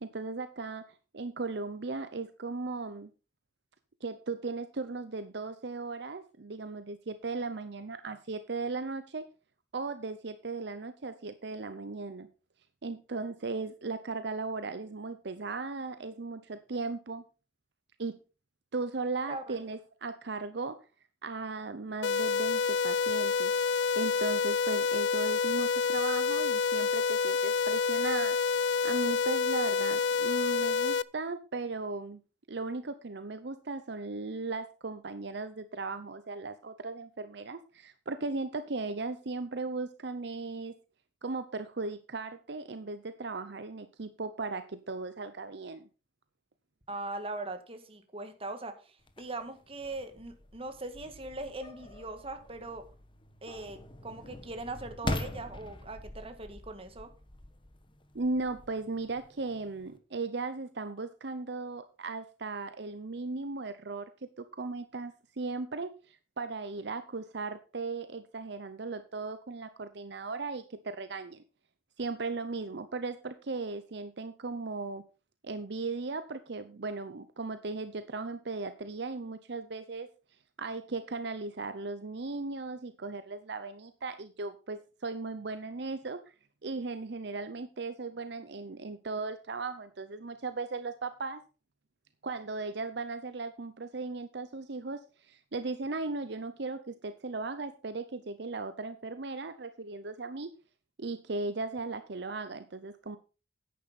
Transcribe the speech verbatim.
Entonces acá en Colombia es como que tú tienes turnos de doce horas, digamos de siete de la mañana a siete de la noche o de siete de la noche a siete de la mañana. Entonces la carga laboral es muy pesada, es mucho tiempo y tú sola Claro. tienes a cargo a más de veinte pacientes. Entonces pues eso es mucho trabajo y siempre te sientes presionada. A mí pues la verdad mm, me gusta, pero lo único que no me gusta son las compañeras de trabajo, o sea, las otras enfermeras, porque siento que ellas siempre buscan es como perjudicarte en vez de trabajar en equipo para que todo salga bien. Ah, la verdad que sí cuesta, o sea, digamos que n- no sé si decirles envidiosas, pero eh, como que quieren hacer todo ellas, o a qué te referís con eso. No, pues mira que mm, ellas están buscando hasta el mínimo error que tú cometas siempre para ir a acusarte exagerándolo todo con la coordinadora y que te regañen. Siempre lo mismo, pero es porque sienten como envidia, porque bueno, como te dije, yo trabajo en pediatría y muchas veces hay que canalizar los niños y cogerles la venita y yo pues soy muy buena en eso y gen- generalmente soy buena en, en- en todo el trabajo. Entonces muchas veces los papás, cuando ellas van a hacerle algún procedimiento a sus hijos, les dicen, ay no, yo no quiero que usted se lo haga, espere que llegue la otra enfermera refiriéndose a mí y que ella sea la que lo haga. Entonces como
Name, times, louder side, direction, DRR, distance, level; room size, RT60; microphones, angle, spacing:
voice 1, 0.0-0.9 1.1-3.1 4.0-9.3 9.7-12.3 12.8-17.2 18.0-18.2 18.7-20.8 21.2-23.5 24.0-32.2 32.5-40.8 41.2-45.9 58.1-71.4 72.0-75.0 75.4-80.1 80.6-86.2 86.6-91.4 92.2-100.5 101.0-103.2, right 3 dB, 70° right, 11 dB, 0.8 m, -37 dB
voice 2, 19.3-19.6 46.9-52.8 53.4-57.1, right 2 dB, 30° right, 7 dB, 1.8 m, -40 dB
sound 1, 22.0-31.0, left 5 dB, 75° left, 0.4 m, -28 dB
sound 2, 49.0-60.0, left 1 dB, 30° left, 1.1 m, -43 dB
10.5 x 9.4 x 4.2 m, 0.33 s
head